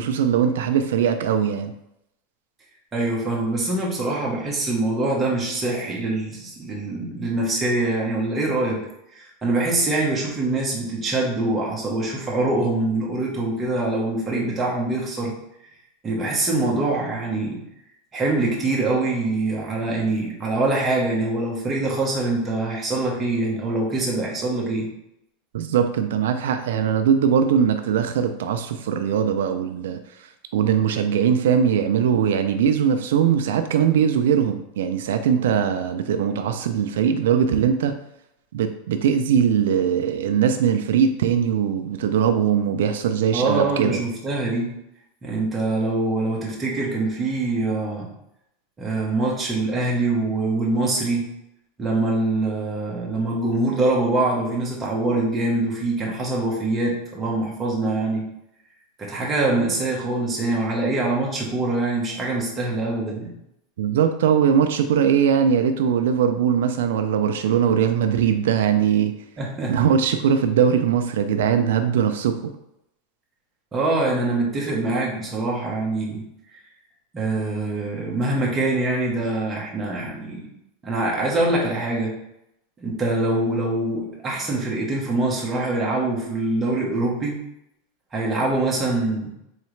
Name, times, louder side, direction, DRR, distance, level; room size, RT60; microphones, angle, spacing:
voice 1, 0.0-1.7 25.5-38.0 38.5-44.0 63.8-69.2 69.7-72.5, right 8 dB, 85° right, 8 dB, 0.3 m, -21 dB
voice 2, 2.9-8.8 9.1-15.3 16.0-17.6 18.1-24.9 43.3-44.7 45.2-48.1 48.8-51.3 51.8-58.2 59.0-63.3 69.4-69.7 73.7-76.2 76.5-76.6 77.1-80.5 80.8-82.1 82.8-87.4 88.1-89.3, right 2 dB, 15° right, -3 dB, 1.0 m, -24 dB
3.9 x 3.2 x 3.1 m, 0.81 s
supercardioid pair, 150°, 0 cm